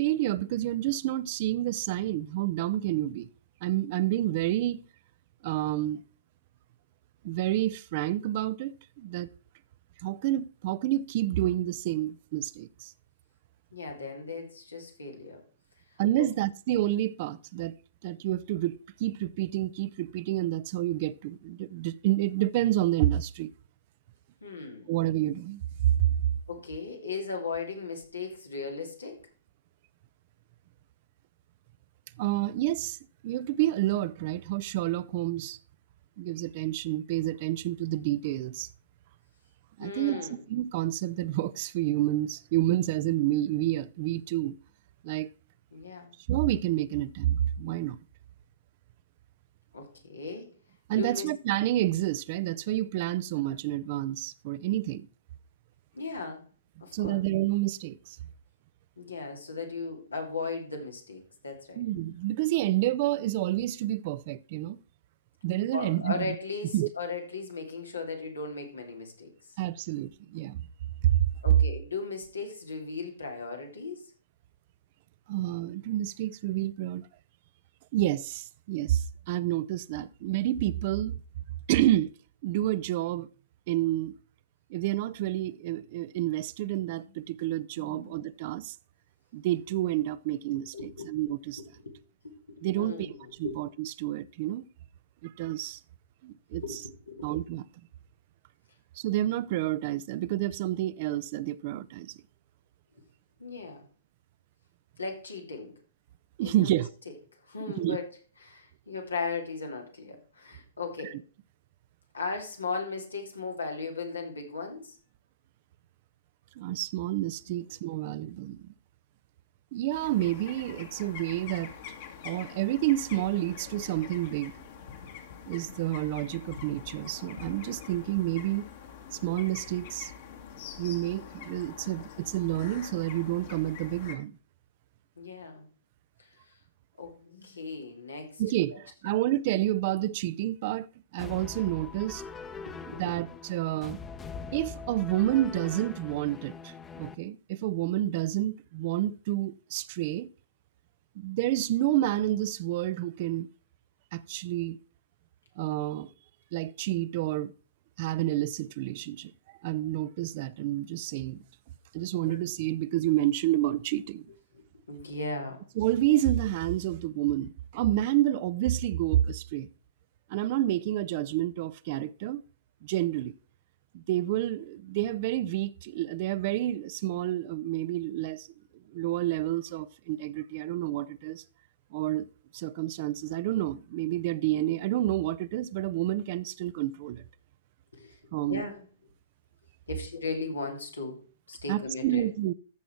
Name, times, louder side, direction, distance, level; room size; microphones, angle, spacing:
voice 1, 0.0-3.3 3.6-4.8 5.4-6.0 7.2-9.3 10.0-12.9 16.0-17.7 18.0-23.5 24.9-26.1 32.2-33.0 33.2-35.6 36.2-38.7 39.8-44.6 45.0-45.3 46.3-48.0 50.9-55.1 56.9-58.2 61.8-64.8 65.4-66.3 66.7-66.9 69.6-70.6 71.0-71.3 75.3-77.1 77.9-81.2 81.7-82.1 82.4-83.3 83.7-84.1 84.7-88.8 89.3-91.6 92.6-93.1 93.4-94.7 95.2-95.8 96.2-96.8 97.2-97.7 99.0-102.2 106.4-106.9 107.8-108.0 116.6-118.7 119.7-121.7 122.2-124.5 125.5-128.7 129.1-130.1 130.8-134.3 138.4-140.9 141.1-142.2 143.0-144.0 144.5-150.3 151.2-153.5 154.1-154.8 155.6-156.1 156.5-157.5 158.0-159.3 159.6-161.4 161.9-164.2 165.8-169.7 170.3-172.4 172.8-173.3 173.9-178.5 178.9-181.4 181.9-182.3 182.5-187.2 188.3-188.6 191.7-192.5, right 14 dB, 50° right, 0.6 m, -29 dB
voice 2, 13.7-15.4 15.9-16.3 24.4-24.9 26.5-29.3 39.8-40.4 45.7-46.1 49.7-50.5 50.9-51.3 55.9-56.5 56.8-57.2 59.0-61.8 65.7-69.3 71.4-74.1 87.1-87.2 87.8-88.3 90.5-91.2 91.6-93.6 96.5-97.3 103.4-103.9 105.0-105.8 106.4-106.8 107.4-108.0 108.4-111.2 112.1-115.0 117.5-117.7 135.2-135.7 136.2-136.6 137.0-138.4 138.7-138.8 139.0-139.2 142.7-143.2 162.2-162.4 162.7-162.8 164.5-165.6 187.9-188.9 189.9-192.3, left 4 dB, 90° left, 2.8 m, -37 dB
sound 1, 119.9-134.2, left 7 dB, 55° left, 2.0 m, -45 dB
sound 2, 141.2-147.1, left 5 dB, 20° left, 0.9 m, -42 dB
14.0 x 6.2 x 4.6 m
hypercardioid pair, 115°, 0 cm